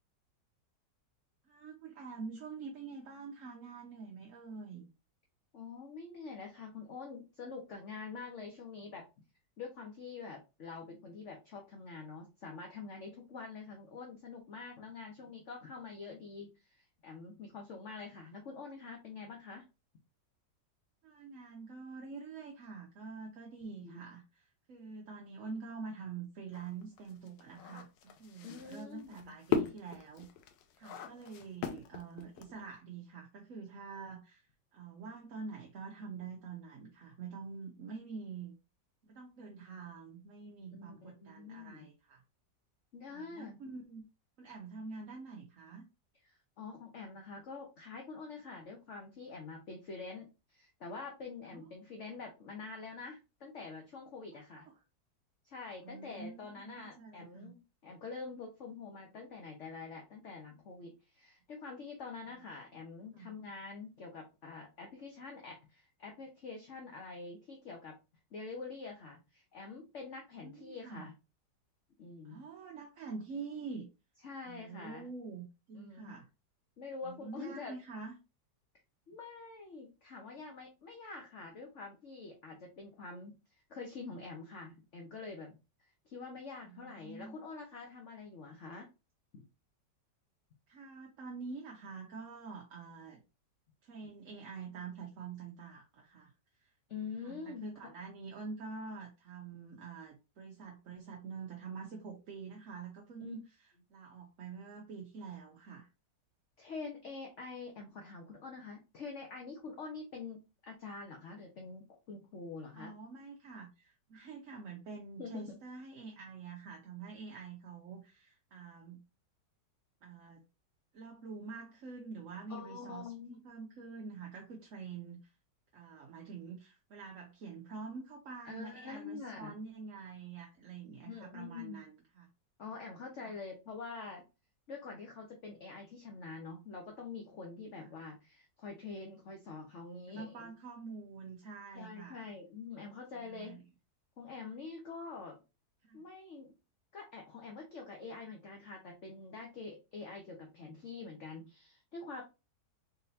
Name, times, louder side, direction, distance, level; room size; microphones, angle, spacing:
voice 1, 1.4-4.9 21.0-30.3 30.8-34.5 34.7-38.5 39.0-42.2 43.1-44.1 44.4-45.9 51.5-51.7 54.3-54.8 55.8-57.5 63.1-63.3 70.4-71.1 72.2-73.9 74.4-76.3 77.0-78.2 86.6-87.3 90.7-93.2 93.8-96.3 96.6-96.7 97.2-103.4 103.9-105.9 112.8-119.0 120.0-120.4 120.9-125.3 125.7-132.3 133.2-133.3 137.8-137.9 139.9-142.2 143.1-143.6 145.8-146.0, right 5 dB, 55° right, 1.0 m, -46 dB
voice 2, 5.5-9.1 9.6-19.7 23.7-24.0 28.4-29.4 40.7-41.9 42.9-43.6 46.2-54.7 55.4-67.9 68.3-71.1 72.0-72.4 74.2-75.1 75.7-76.2 76.8-77.7 79.1-83.3 83.7-85.5 86.0-88.9 89.3-89.4 96.9-97.7 103.2-103.4 106.6-112.9 115.2-115.6 122.5-123.4 128.4-129.5 131.0-131.8 132.6-134.2 134.7-140.5 141.7-143.5 144.2-145.4 145.9-146.5 146.9-152.2, left 4 dB, 50° left, 1.0 m, -46 dB
sound 1, 26.5-32.7, left 7 dB, 90° left, 1.3 m, -38 dB
3.9 x 3.9 x 2.7 m
omnidirectional pair, 1.9 m